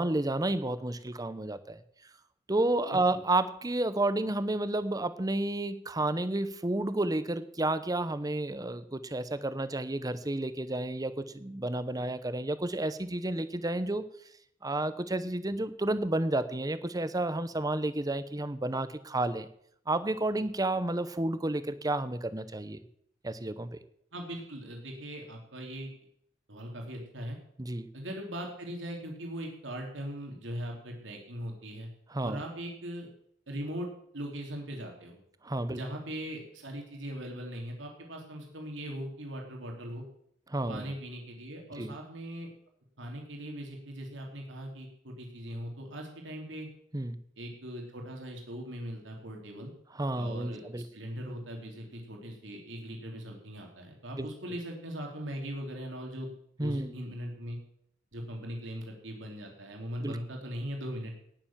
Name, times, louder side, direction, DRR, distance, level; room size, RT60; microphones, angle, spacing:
voice 1, 0.0-1.8 2.5-14.1 14.6-19.5 19.9-22.8 23.2-23.8 27.6-27.9 32.1-32.4 35.4-35.8 40.5-40.9 41.8-41.9 46.9-47.2 49.9-50.8 54.2-54.3 56.6-56.9 60.0-60.2, right 2 dB, 20° right, 13 dB, 0.8 m, -31 dB
voice 2, 2.9-3.2 24.1-25.9 26.5-27.4 27.9-31.9 32.2-33.1 33.5-33.9 34.1-35.2 35.7-40.0 40.7-42.5 43.0-46.7 47.4-49.7 50.1-56.3 56.6-57.6 58.1-61.1, equal, 90° right, 1 dB, 3.2 m, -40 dB
18.0 x 7.0 x 7.3 m, 0.70 s
head